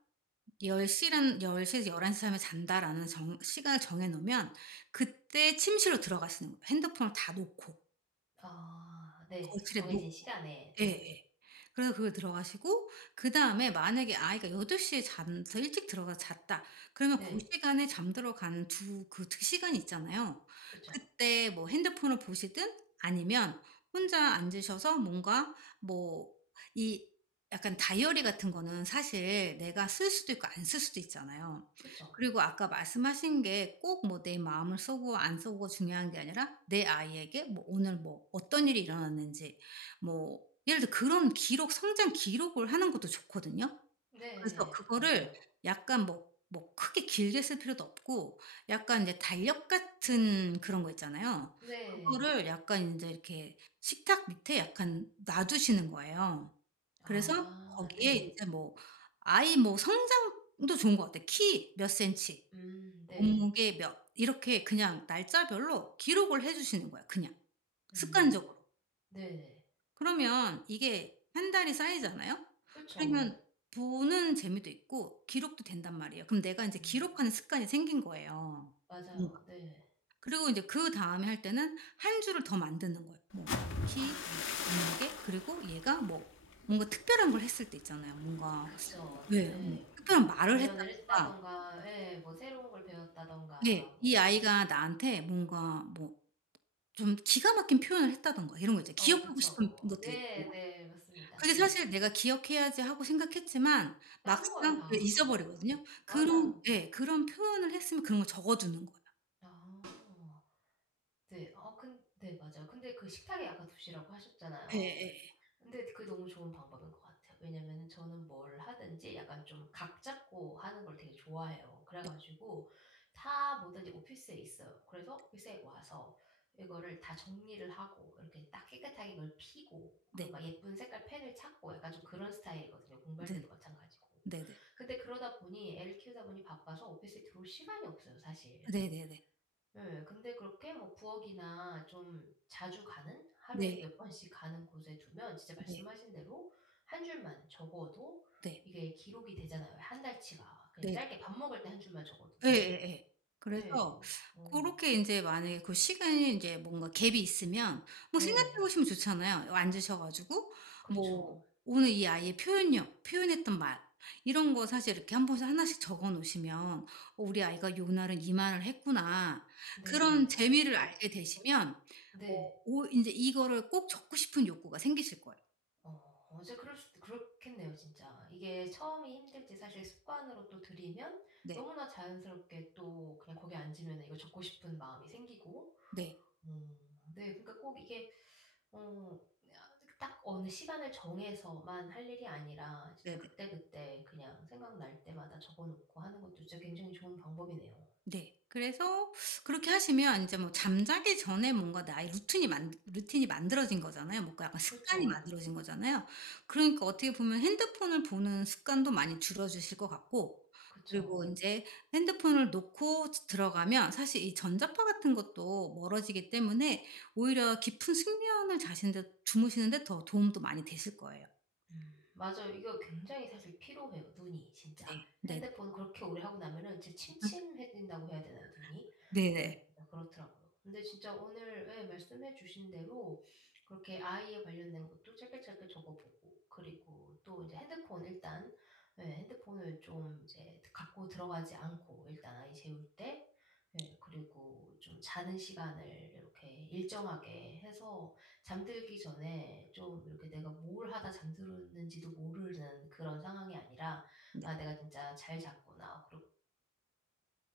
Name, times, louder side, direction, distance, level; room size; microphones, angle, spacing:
voice 1, 0.6-5.1 5.3-7.7 9.5-10.0 10.8-11.2 11.5-22.7 23.0-26.3 26.6-27.0 27.5-38.2 38.5-40.4 40.7-43.7 44.4-45.3 45.6-46.2 46.5-51.5 52.1-53.5 53.8-56.5 57.1-60.3 60.6-62.4 63.2-67.3 67.9-68.4 70.0-71.1 71.3-72.4 73.0-73.3 73.7-78.7 79.1-79.3 80.2-83.5 83.9-84.2 84.7-86.2 86.7-88.9 89.3-89.8 90.1-90.7 91.1-91.3 93.6-96.1 97.0-100.2 101.2-104.4 104.6-108.9 114.7-115.3 130.1-130.3 133.2-133.4 134.3-134.5 138.7-139.2 143.5-143.8 145.7-145.8 148.4-148.6 150.8-151.0 152.4-153.0 153.5-161.3 161.7-175.3 181.4-181.6 185.9-186.1 193.1-193.2 198.1-198.3 198.5-210.3 210.5-221.3 224.9-225.4 228.6-228.7 229.1-229.5 254.3-254.5, right 4 dB, 45° right, 0.9 m, -34 dB
voice 2, 8.4-11.0 17.1-17.4 20.7-21.0 31.8-32.1 44.1-45.3 51.6-52.2 57.0-58.3 62.5-63.3 67.9-68.4 69.1-69.6 72.7-73.3 76.8-77.0 78.9-79.9 84.0-84.4 88.6-89.9 90.5-94.1 99.0-99.2 99.4-101.7 104.2-105.2 106.1-106.6 109.4-110.4 111.3-115.1 115.4-129.9 130.1-133.3 133.6-133.8 134.3-138.8 139.7-152.6 153.5-154.1 154.3-154.7 158.2-158.5 160.8-161.4 169.8-170.3 170.7-170.9 172.1-172.5 175.8-197.9 204.7-205.2 210.7-211.3 221.7-229.5 229.9-230.3 230.6-235.9 236.2-256.2, equal, ahead, 7.2 m, -48 dB
sound 1, 83.3-91.2 91.5-91.8 92.2-92.6, left 4 dB, 60° left, 1.7 m, -43 dB
Snare drum, 109.8-110.7 115.2-115.3, right 2 dB, 75° right, 3.9 m, -57 dB
12.5 x 8.4 x 6.8 m
head